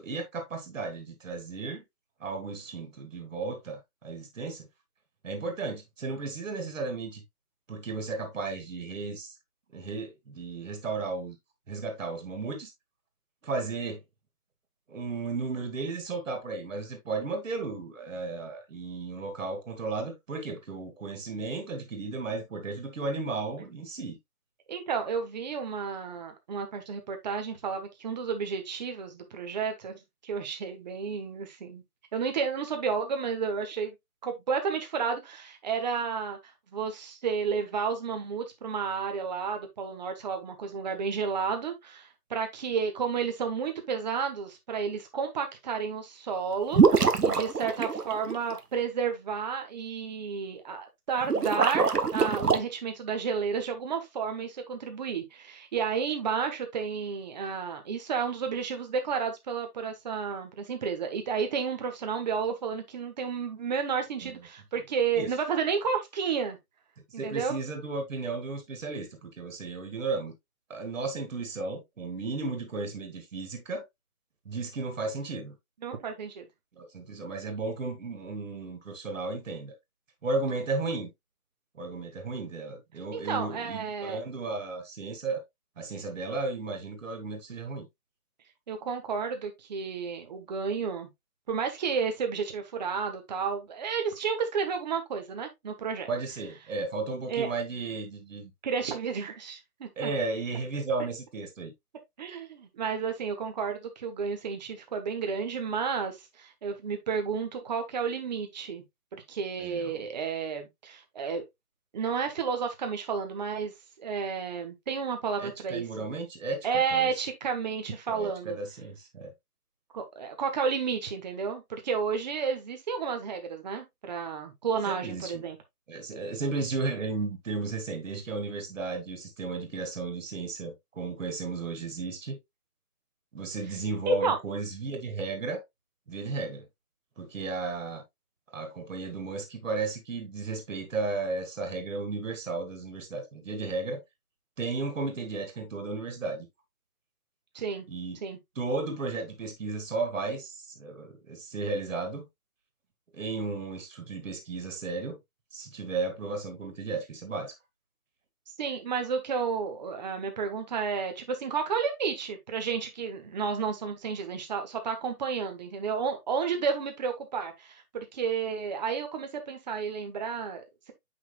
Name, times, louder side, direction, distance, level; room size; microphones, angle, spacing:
voice 1, 0.0-1.8 2.2-4.7 5.2-7.2 7.7-9.3 9.7-11.4 11.7-12.7 13.4-14.0 14.9-24.2 64.2-64.4 65.2-65.3 67.1-70.3 70.7-73.8 74.5-75.6 76.8-79.7 80.2-81.1 81.7-85.4 85.8-87.9 96.1-98.5 100.0-101.7 109.6-110.0 115.4-117.1 118.1-119.3 124.9-125.5 125.9-132.4 133.3-135.6 136.1-136.7 137.2-138.0 138.5-144.0 144.6-146.5 147.9-148.2 148.6-152.3 153.1-155.2 155.5-157.6, right 3 dB, 55° right, 2.5 m, -34 dB
voice 2, 24.7-31.8 32.1-33.9 34.2-36.4 36.7-51.9 52.1-66.6 67.1-67.6 75.8-76.4 83.1-84.2 88.7-91.1 91.5-96.1 97.3-97.5 98.6-100.1 102.2-108.8 109.1-111.4 111.9-113.7 114.0-116.1 116.6-118.6 119.9-125.6 134.1-134.4 147.5-147.8 148.2-148.4 158.6-170.9, right 6 dB, 30° right, 1.3 m, -31 dB
sound 1, 46.7-48.6 51.2-52.6, right 5 dB, 85° right, 1.2 m, -24 dB
8.0 x 5.9 x 2.3 m
figure-of-eight pair, 150°, 46 cm